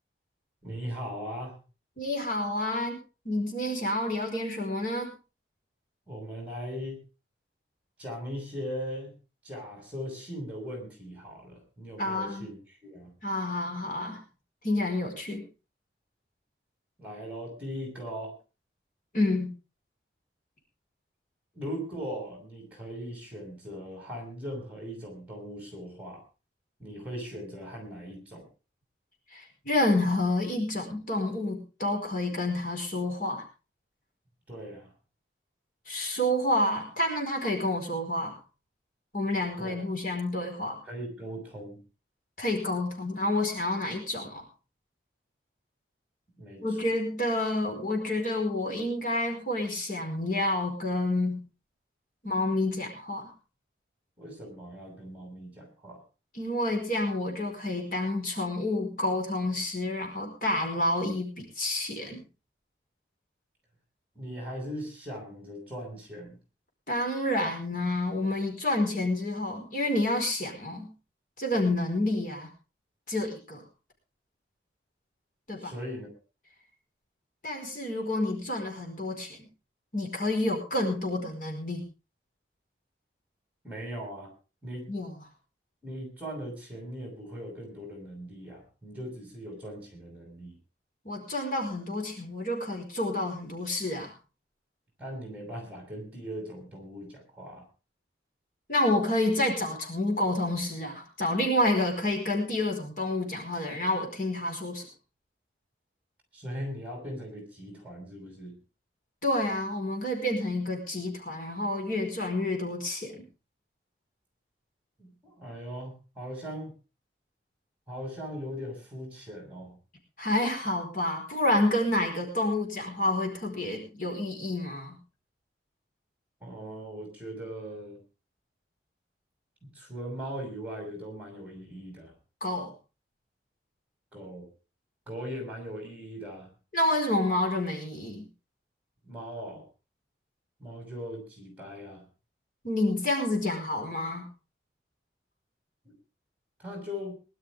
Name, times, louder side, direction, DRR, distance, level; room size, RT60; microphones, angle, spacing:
voice 1, 0.6-1.6 6.1-7.0 8.0-9.2 9.4-13.1 17.0-18.3 21.5-26.2 26.8-28.5 34.5-34.9 39.6-39.8 40.8-41.8 46.4-46.7 54.2-56.0 64.1-66.4 75.6-76.1 83.6-84.3 84.6-84.9 85.8-90.6 95.0-97.7 106.3-108.6 115.0-116.7 117.9-119.8 126.4-128.0 129.6-132.1 134.1-134.5 135.1-136.5 139.0-139.7 140.6-142.0 145.8-146.0 146.6-147.1, equal, 10° right, 2 dB, 6.3 m, -39 dB
voice 2, 2.0-5.1 12.0-12.5 13.2-14.2 14.6-15.4 19.1-19.5 29.3-33.5 35.9-38.4 39.1-40.8 42.4-44.4 46.6-51.4 52.2-53.3 56.3-62.2 66.9-70.9 71.4-72.5 73.1-73.6 75.5-75.7 77.4-79.5 79.9-81.8 84.9-85.1 91.0-94.1 98.7-104.9 109.2-113.2 120.2-125.0 132.4-132.7 136.7-138.3 142.6-144.3, left 1 dB, 50° left, 1 dB, 4.7 m, -29 dB
22.0 x 12.0 x 3.6 m, 0.32 s
head